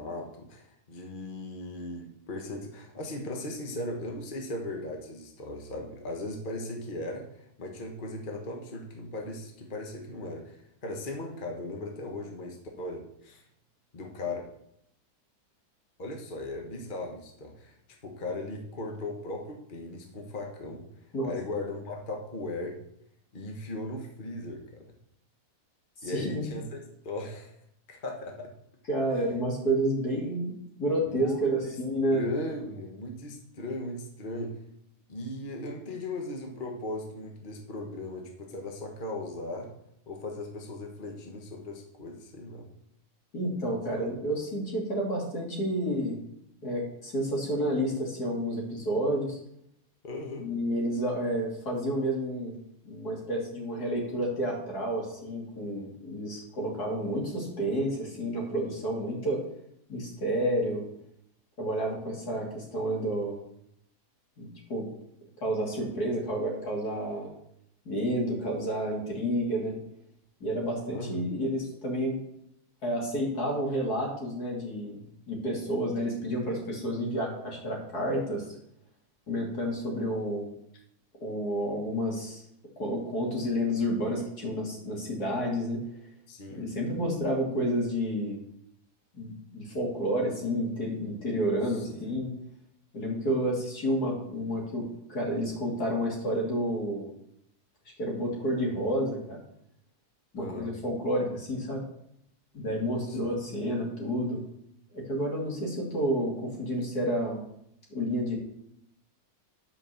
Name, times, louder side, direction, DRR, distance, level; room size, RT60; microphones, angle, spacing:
voice 1, 0.0-13.4 13.9-14.5 16.0-17.8 18.0-22.8 23.3-24.8 26.0-26.8 27.0-27.5 27.9-28.5 31.1-31.8 32.1-34.6 35.1-39.7 40.1-42.7 44.0-44.1 50.0-50.5 70.9-71.3 86.3-86.7 91.6-92.1 100.4-100.7 103.1-103.3, left 1 dB, 35° left, 2 dB, 1.4 m, -38 dB
voice 2, 26.0-26.5 28.9-30.5 30.8-32.3 43.3-46.2 46.6-49.4 50.4-52.6 52.8-59.4 59.9-60.8 61.6-63.4 64.4-64.9 65.4-67.3 67.9-69.8 70.4-72.2 72.8-78.5 79.3-80.5 81.2-82.4 82.8-85.8 86.5-88.4 89.1-92.3 92.9-97.1 98.0-99.4 100.3-101.8 102.5-104.4 104.9-107.4 107.9-108.4, equal, 75° left, -2 dB, 3.5 m, -30 dB
10.5 x 5.4 x 7.0 m, 0.74 s
omnidirectional pair, 1.7 m